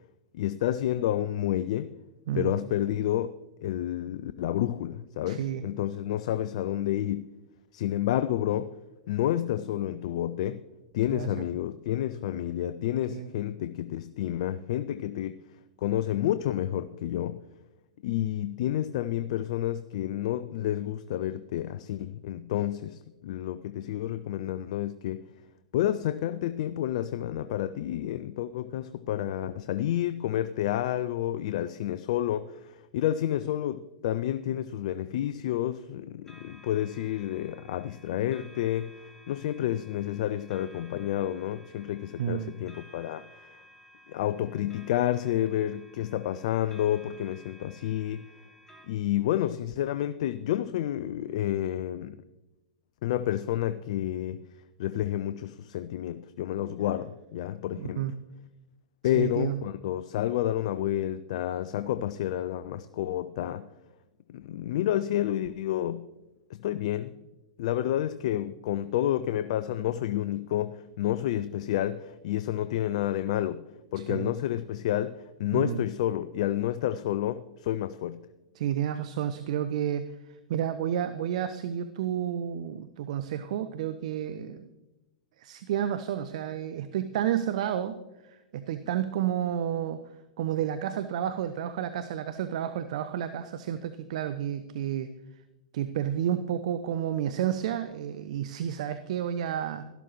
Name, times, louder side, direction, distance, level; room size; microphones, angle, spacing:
voice 1, 0.3-1.9 2.4-3.3 3.6-7.3 7.7-8.7 9.1-10.6 10.9-15.4 15.8-17.4 18.0-25.2 25.7-38.9 39.3-43.2 44.1-48.3 48.9-52.2 53.0-54.4 54.8-58.0 59.0-63.6 64.3-66.0 66.6-67.1 67.6-73.6 73.9-78.2, left 12 dB, 55° left, 0.4 m, -30 dB
voice 2, 5.3-5.6 11.1-11.4 13.1-13.3 42.2-42.5 57.8-58.2 59.1-59.6 74.0-74.3 75.5-75.8 78.6-80.1 80.5-84.7 85.4-88.0 88.3-90.0 90.4-95.1 95.7-99.8, right 10 dB, 60° right, 0.6 m, -31 dB
sound 1, 36.2-48.9, equal, 10° left, 1.6 m, -55 dB
12.5 x 12.0 x 3.1 m
figure-of-eight pair, 100°, 4 cm